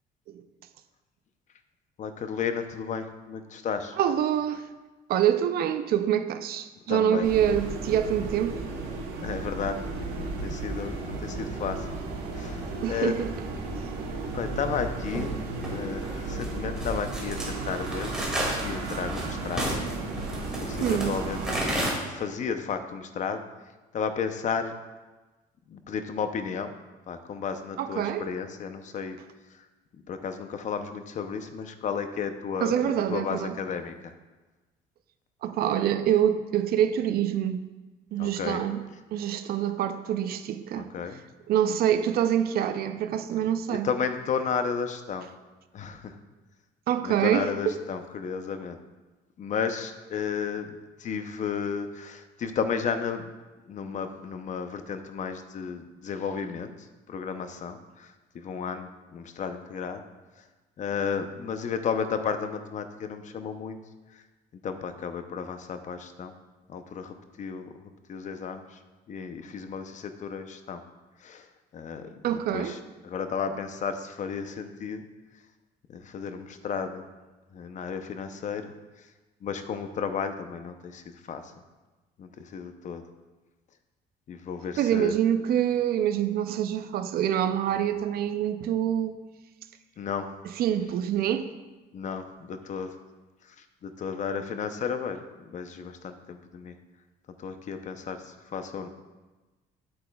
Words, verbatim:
Olá, Carolina, tudo bem? Como é que tu estás? Alô! Olha, estou bem. Tu, como é que estás? Já não Também, via de ti há tanto tempo? é verdade, tem sido, tem sido fácil. Eh, Bem, estava aqui, eh, recentemente estava aqui a tentar ver se conseguia entrar no mestrado, se Hum, eventualmente fazia de facto um mestrado. Estava a pensar, pedir-te uma opinião, pá, com base na ok. tua experiência. Eu não sei, por acaso nunca falámos muito sobre isso, mas qual é que é a Mas tua, é a verdade, tua é base verdade. académica? Opá, olha, eu, eu tirei turismo, Ok, gestão, gestão da parte turística. ok. Não sei, tu estás em que área? Por acaso também não Eu sei. também estou na área da gestão. Ok. Também estou na área da gestão, curiosamente. Mas eh, tive, tive também já na- numa, numa vertente mais de desenvolvimento, programação. Tive um ano no mestrado integrado. Eh, mas eventualmente a parte da matemática não me chamou muito. Então pá, acabei por avançar para a gestão. Na altura repeti, o- repeti os exames e, e fiz uma licenciatura em gestão. Eh, Ok. Depois, agora estava a pensar se faria sentido eh, fazer um mestrado eh, na área financeira, mas como o trabalho também não tem sido fácil, não tem sido de todo. E vou ver Pois se. imagino que, imagino que não seja fácil. E não é uma área também muito Não, simples, né? não, de todo. De toda a área financeira vai, vai exigir bastante tempo de mim. Então estou aqui a pensar se faço ou não.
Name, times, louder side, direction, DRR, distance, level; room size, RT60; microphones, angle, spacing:
voice 1, 2.0-4.0 6.9-7.3 9.2-11.9 12.3-13.2 14.3-15.4 15.6-19.8 20.6-21.4 22.1-23.4 23.9-24.7 25.7-26.7 27.1-29.2 29.5-29.6 29.9-34.1 38.2-38.6 40.7-41.2 43.7-45.3 45.7-46.2 47.0-48.8 49.4-53.3 53.7-60.0 60.4-60.5 60.8-63.8 64.1-64.2 64.6-66.3 66.7-67.7 68.1-68.8 69.1-70.8 71.2-71.5 71.7-75.1 75.9-77.1 77.5-79.1 79.4-81.5 82.2-83.0 84.3-85.2 90.0-90.3 91.9-93.0 93.5-96.8 97.4-98.9, left 6 dB, 45° left, 8 dB, 0.7 m, -33 dB
voice 2, 4.0-4.7 5.1-8.6 12.8-13.3 20.8-21.1 27.8-28.3 32.6-33.6 35.4-37.7 38.1-38.8 39.1-40.9 41.5-43.9 46.9-47.5 72.2-72.8 84.8-89.2 90.6-91.5, right 10 dB, 65° right, 10 dB, 0.6 m, -26 dB
sound 1, 7.2-21.8, right 3 dB, 90° right, 1.4 m, -34 dB
sound 2, 15.1-21.9, right 1 dB, 5° right, 2.2 m, -33 dB
8.8 x 8.6 x 2.3 m, 1.2 s
cardioid pair, 110°, 17 cm